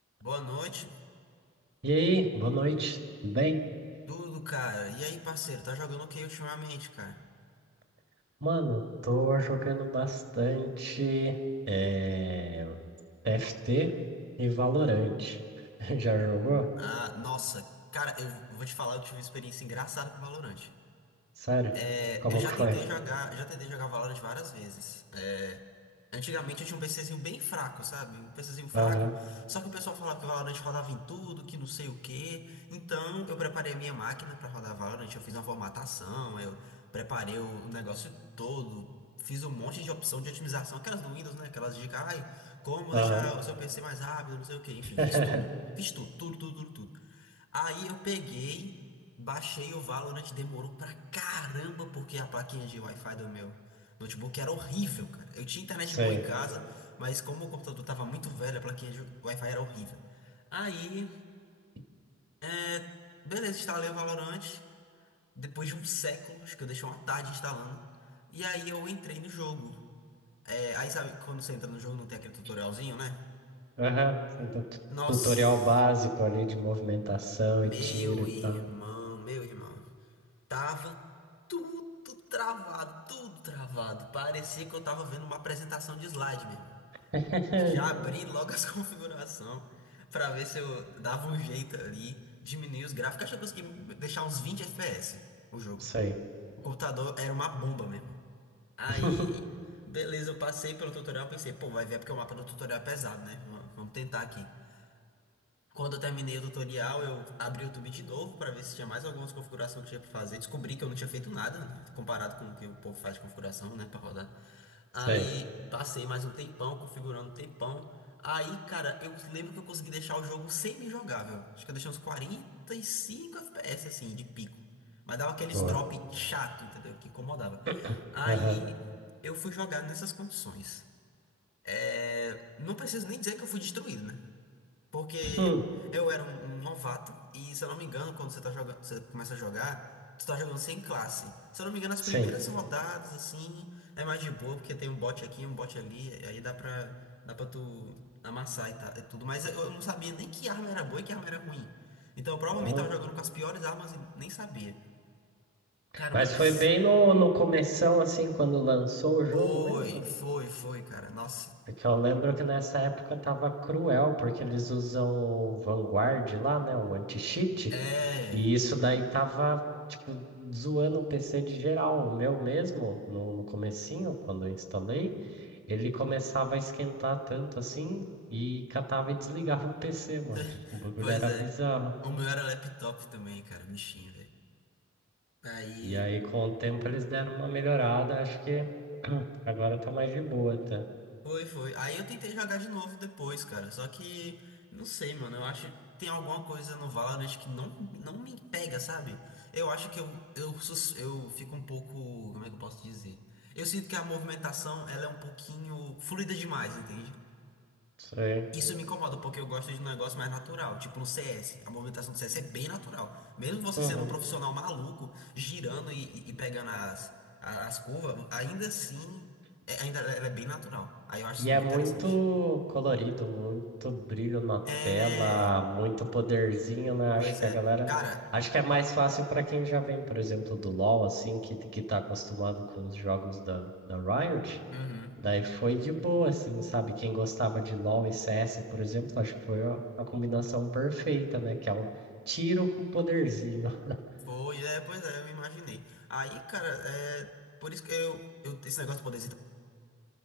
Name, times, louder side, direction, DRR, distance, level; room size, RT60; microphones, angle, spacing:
voice 1, 0.2-0.9 4.1-7.2 16.8-17.7 17.9-20.7 21.7-25.6 26.1-38.9 39.2-45.5 45.8-48.8 49.2-53.6 54.0-60.0 60.5-61.2 62.4-62.9 63.2-64.6 65.4-67.9 68.3-69.8 70.4-73.2 74.9-75.5 77.6-79.9 80.5-81.0 81.5-86.8 87.7-95.2 95.5-95.9 96.6-98.2 98.8-99.4 99.9-104.5 105.7-117.9 118.2-124.6 125.1-127.6 128.1-128.7 129.2-130.8 131.6-134.2 134.9-135.5 135.9-139.8 140.2-147.0 147.2-151.8 152.2-154.8 156.0-156.6 159.3-161.5 167.7-168.5 180.3-181.5 182.0-184.3 185.4-186.1 191.2-207.2 208.5-217.1 217.4-219.3 219.7-222.1 224.7-225.5 227.2-227.6 227.9-228.2 234.7-235.2 244.3-247.3 247.6-249.3, left 4 dB, 80° left, 7 dB, 1.2 m, -37 dB
voice 2, 1.8-3.0 3.2-3.6 8.4-11.4 11.7-12.8 13.2-13.9 14.4-15.4 15.8-16.7 21.4-21.8 22.2-22.8 28.7-29.1 42.9-43.3 45.0-45.4 55.9-56.2 73.8-74.6 75.1-78.6 87.1-87.8 95.8-96.2 98.9-99.3 115.1-115.2 125.5-125.7 127.7-128.0 128.2-128.6 135.2-135.6 142.0-142.3 152.5-152.8 155.9-160.0 161.8-167.7 168.3-169.6 170.1-175.1 175.7-180.4 180.7-181.9 185.8-188.7 189.0-190.8 208.0-208.4 213.8-214.1 221.4-227.9 228.3-234.6 235.2-241.9 242.3-244.0, right 2 dB, 55° right, 5 dB, 1.7 m, -29 dB
28.0 x 14.0 x 6.9 m, 2.2 s
head